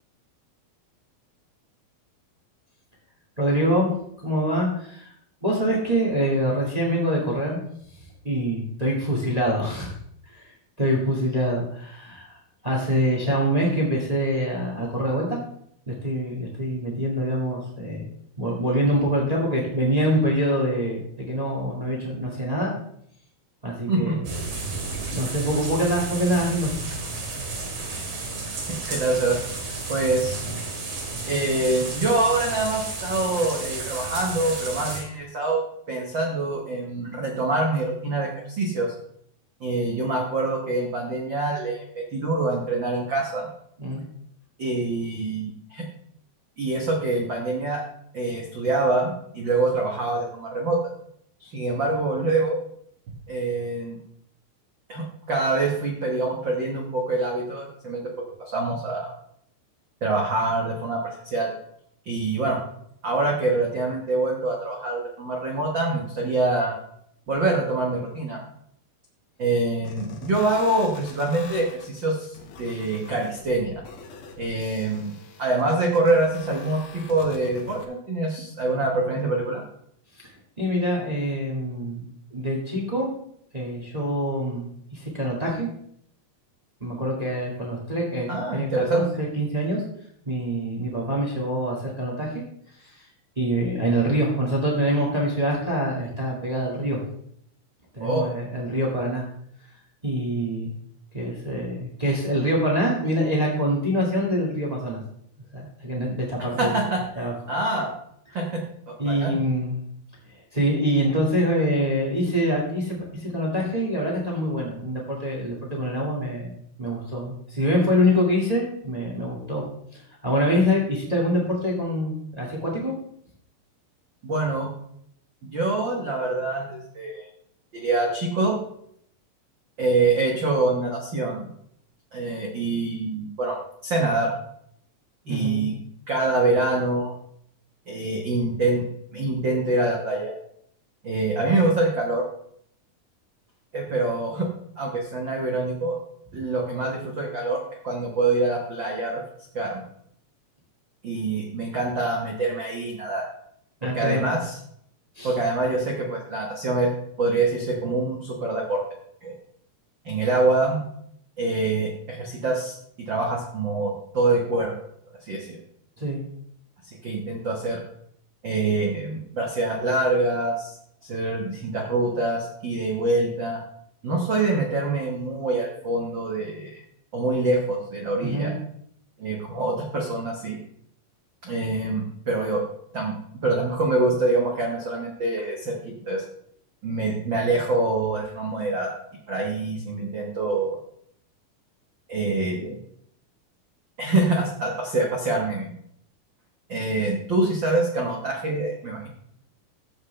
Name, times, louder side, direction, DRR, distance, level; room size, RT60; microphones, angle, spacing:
voice 1, 3.4-3.9 4.2-5.1 5.4-7.6 8.2-9.9 10.3-10.5 10.8-15.4 15.9-18.1 18.4-22.7 23.6-24.2 25.1-26.7 43.8-44.0 80.6-82.1 82.3-83.1 83.5-85.7 86.8-89.8 90.2-92.4 92.8-93.1 93.3-97.0 97.9-99.2 100.0-100.7 101.1-105.0 105.5-106.7 107.1-107.3 109.0-109.8 110.5-119.6 119.9-122.9 135.3-135.7 153.8-154.2 155.1-155.3 166.0-166.2 178.2-178.5, equal, 45° right, -2 dB, 0.5 m, -25 dB
voice 2, 23.9-24.2 28.7-29.4 29.9-30.4 31.3-38.9 39.6-43.5 44.6-45.8 46.6-47.8 48.1-50.8 51.4-52.6 53.3-54.0 54.9-58.1 58.4-59.1 60.0-61.5 62.1-62.6 63.0-66.8 67.3-68.4 69.4-73.8 74.4-75.1 75.4-79.6 88.3-89.0 98.0-98.3 106.6-107.9 108.3-108.6 108.9-109.4 124.2-124.7 125.4-127.3 127.7-128.6 129.8-131.5 132.1-134.3 135.3-135.7 136.1-137.1 137.9-138.8 139.1-140.3 141.0-142.2 143.7-144.5 144.8-146.0 146.3-149.2 149.5-149.8 151.0-153.2 153.9-154.6 155.2-156.9 157.2-158.8 159.2-159.3 160.0-160.8 161.4-162.7 163.1-164.7 165.2-165.6 167.0-167.8 168.4-170.7 171.1-173.6 174.0-176.8 177.1-178.5 179.2-180.6 181.4-182.6 182.9-183.1 183.4-186.2 186.8-189.0 189.3-190.8 192.1-192.8 194.0-195.7 196.7-199.1, right 2 dB, 90° right, -1 dB, 1.0 m, -25 dB
sound 1, 24.3-35.0, right 3 dB, 65° right, 4.1 m, -32 dB
sound 2, 69.8-77.8, left 3 dB, 75° left, 3.2 m, -43 dB
13.0 x 7.7 x 3.3 m, 0.67 s
omnidirectional pair, 4.3 m